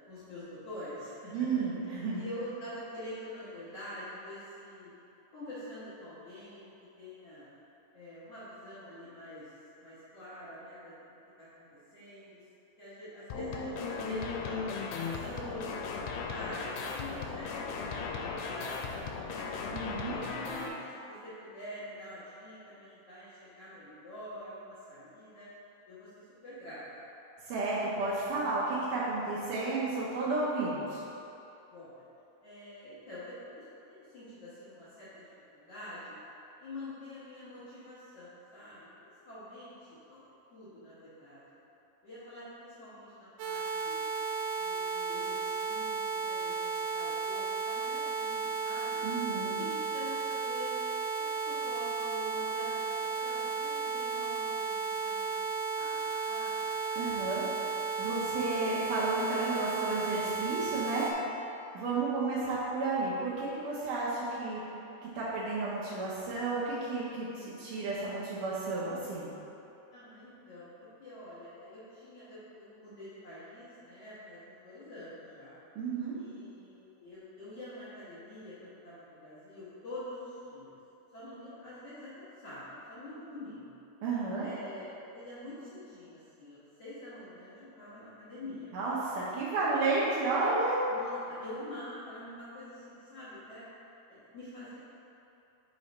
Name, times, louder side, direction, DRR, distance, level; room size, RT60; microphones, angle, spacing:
voice 1, 0.1-1.7 2.1-4.9 5.3-7.5 7.9-9.5 9.8-11.7 11.9-12.4 12.8-14.6 15.1-15.8 16.1-19.5 19.9-25.5 25.9-26.1 26.4-27.0 31.7-32.0 32.4-35.3 35.5-36.2 36.6-41.4 42.0-44.0 44.5-49.0 49.4-50.7 51.2-56.7 69.9-70.7 71.0-75.6 76.1-80.8 81.1-83.8 84.4-88.7 90.9-93.6 94.1-94.8, left 1 dB, 55° left, -13 dB, 1.8 m, -46 dB
voice 2, 1.3-2.2 19.7-20.1 27.5-31.0 49.0-49.6 57.0-57.5 58.0-61.1 61.7-64.6 65.0-69.3 75.8-76.2 84.0-84.5 88.7-90.8, right 3 dB, 75° right, -8 dB, 2.1 m, -32 dB
sound 1, 13.3-20.7, left 5 dB, 85° left, 2.5 m, -37 dB
sound 2, 43.4-61.1, right 5 dB, 90° right, 2.6 m, -34 dB
5.8 x 4.7 x 4.1 m, 2.9 s
omnidirectional pair, 4.3 m